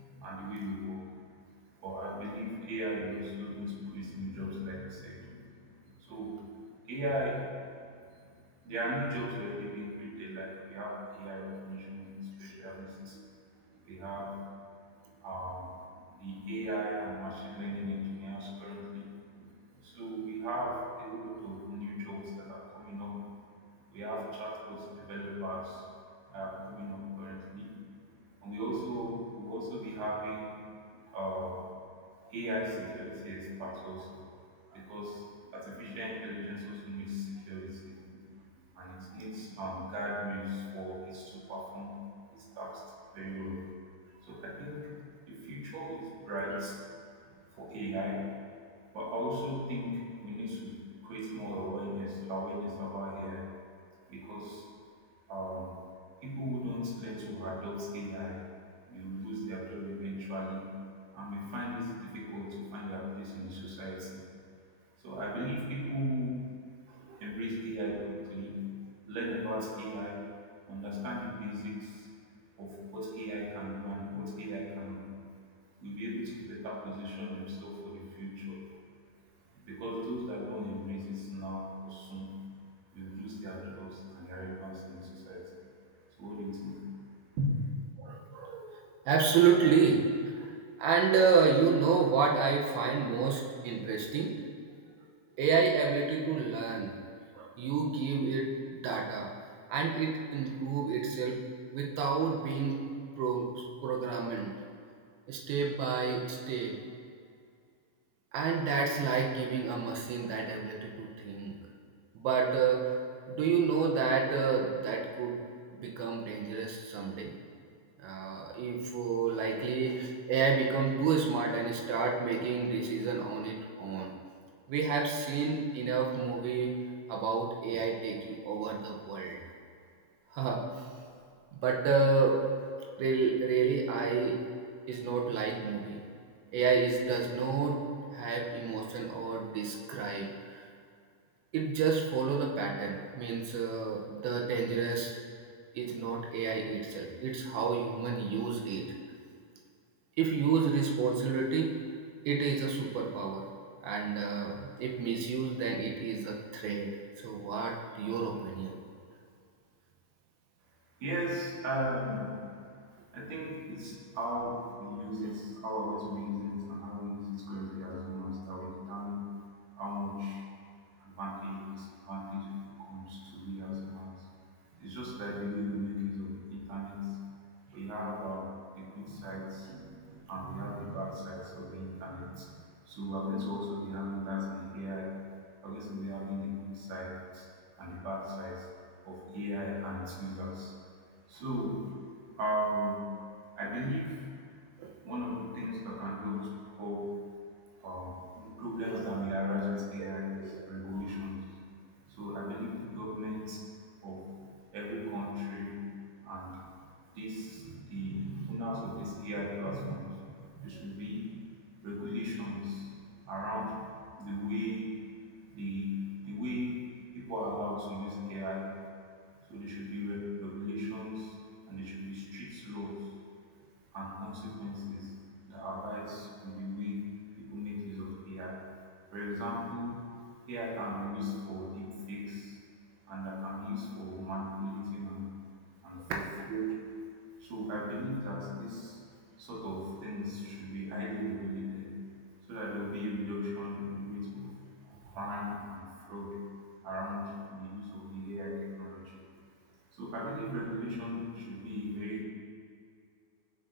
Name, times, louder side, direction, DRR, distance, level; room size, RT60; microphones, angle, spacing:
voice 1, 0.1-1.2 1.8-5.3 5.6-6.4 6.7-7.5 7.8-7.9 8.7-13.2 13.8-14.4 15.2-23.3 23.9-25.9 26.3-27.8 28.1-30.6 31.1-31.7 32.3-34.3 34.7-38.3 38.8-42.0 42.3-42.9 43.1-43.6 44.2-44.9 45.3-46.8 47.5-48.3 48.9-53.5 54.1-54.7 55.3-55.8 56.2-58.4 58.9-60.8 61.1-64.3 65.0-66.4 67.2-68.8 69.1-70.3 70.7-72.1 72.6-75.2 75.8-78.7 79.6-82.3 82.9-85.6 86.2-86.9 87.4-87.5 161.0-162.5 163.1-169.3 169.8-170.5 171.0-174.3 174.8-177.2 177.7-179.7 180.3-182.5 182.9-185.2 185.6-187.5 187.8-188.7 189.0-190.7 191.3-191.9 192.4-193.2 193.6-194.3 195.0-197.2 197.8-201.5 202.2-203.6 204.0-204.3 204.7-205.9 206.2-206.6 207.2-210.1 210.6-211.4 211.8-212.9 213.3-213.9 214.2-215.0 215.5-216.8 217.2-218.8 219.5-221.3 221.7-223.1 223.9-225.2 225.5-228.6 229.1-230.0 230.5-232.6 233.1-235.3 235.8-236.8 237.4-239.0 239.4-242.0 242.5-244.5 245.2-246.5 246.8-249.3 250.0-252.2, equal, 65° right, -3 dB, 3.8 m, -38 dB
voice 2, 88.0-88.8 89.1-90.0 90.4-90.5 90.8-94.3 95.4-97.0 97.4-99.3 99.7-101.4 101.7-102.8 103.2-104.5 105.3-106.8 108.3-111.6 112.2-113.0 113.3-115.4 115.7-117.3 118.0-124.1 124.7-126.7 127.1-129.4 130.3-130.6 131.6-132.4 133.0-134.4 134.9-136.0 136.5-137.8 138.1-140.7 141.5-145.2 145.8-148.9 150.2-151.7 152.3-153.4 153.8-156.9 157.2-158.8 165.2-165.3 179.7-180.0 180.9-181.0 194.8-194.9 198.9-199.1 200.0-200.1 200.4-200.7 208.4-208.5 209.7-209.9, right 5 dB, 85° right, 0 dB, 3.5 m, -30 dB
17.0 x 7.4 x 2.7 m, 2.3 s
omnidirectional pair, 6.0 m